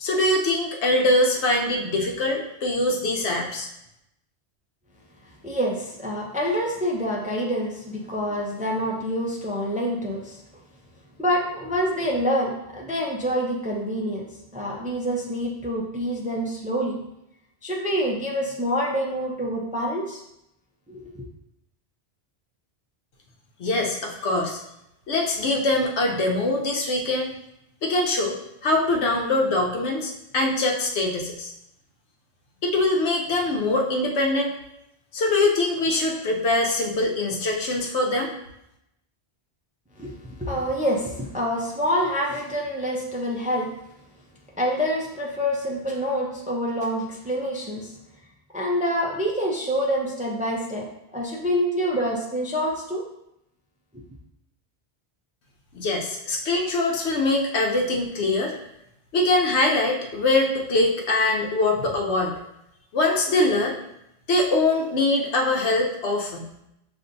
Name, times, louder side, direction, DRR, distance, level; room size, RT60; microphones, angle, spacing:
voice 1, 0.0-3.7 23.6-24.6 25.1-27.3 27.8-28.4 28.6-31.5 32.6-34.6 35.1-38.3 55.7-58.6 59.1-62.3 62.9-63.8 64.3-66.4, left 2 dB, 80° left, 0 dB, 1.1 m, -23 dB
voice 2, 5.4-10.4 11.2-14.2 14.5-17.0 17.6-20.2 20.9-21.1 40.0-43.7 44.6-47.9 48.5-50.8 51.1-53.0, equal, 10° right, -1 dB, 0.4 m, -26 dB
6.8 x 2.6 x 2.6 m, 0.83 s
omnidirectional pair, 1.1 m